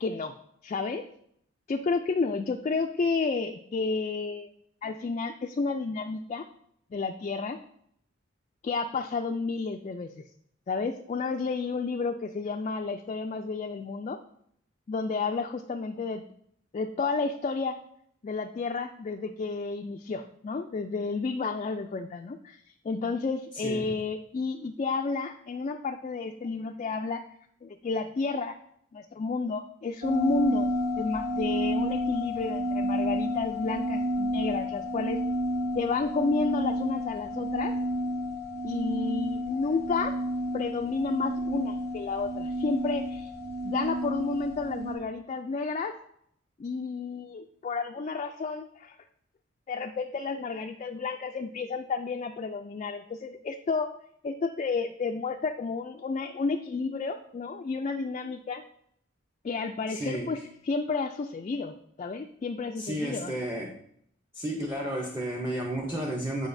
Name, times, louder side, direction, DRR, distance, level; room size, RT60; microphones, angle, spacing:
voice 1, 0.0-0.4 0.6-1.1 1.7-4.5 4.8-6.5 6.9-7.6 8.6-10.1 10.7-14.2 14.9-16.2 16.7-17.8 18.2-22.6 22.8-27.2 27.6-28.6 28.9-30.7 31.0-35.2 35.7-37.7 38.6-40.2 40.5-43.3 43.6-46.0 46.6-49.0 49.7-53.9 54.2-58.6 59.4-63.3, left 4 dB, 35° left, 4 dB, 0.3 m, -31 dB
voice 2, 23.6-24.0 59.9-60.3 62.8-63.8 64.3-66.5, right 1 dB, 15° right, -1 dB, 0.7 m, -32 dB
sound 1, 30.0-45.0, equal, 55° right, 1.6 m, -31 dB
8.9 x 4.9 x 2.6 m, 0.69 s
head